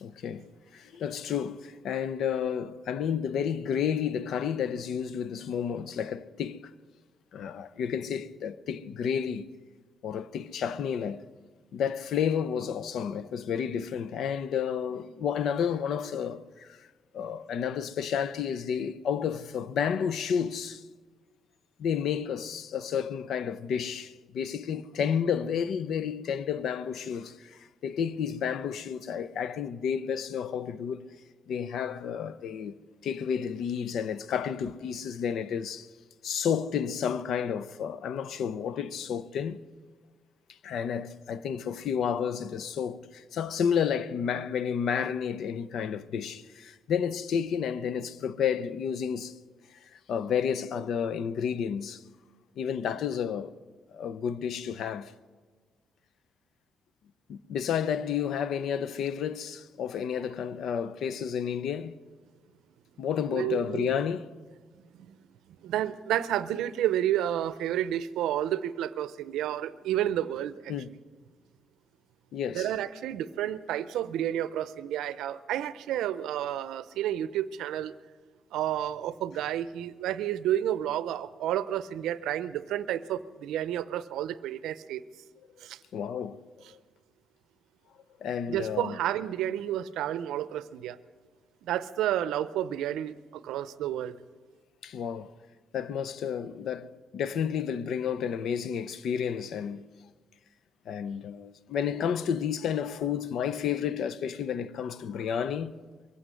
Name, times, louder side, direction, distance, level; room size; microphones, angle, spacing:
voice 1, 0.0-0.5 0.7-6.7 7.3-9.5 10.0-11.2 11.7-16.9 17.1-20.8 21.8-31.0 31.5-32.7 33.0-35.9 36.2-39.6 40.6-49.4 50.1-52.0 52.6-53.6 53.9-55.1 57.3-62.0 63.0-64.3 70.7-70.9 72.3-72.7 85.9-86.4 88.2-89.0 94.8-95.3 95.7-99.8 100.9-105.8, left 7 dB, 70° left, 0.6 m, -31 dB
voice 2, 63.3-64.0 64.9-65.1 65.6-70.7 72.5-77.9 78.5-85.0 85.6-85.8 88.5-91.0 91.7-94.2, right 11 dB, 85° right, 0.5 m, -31 dB
22.5 x 8.3 x 7.7 m
cardioid pair, 90°, 0 cm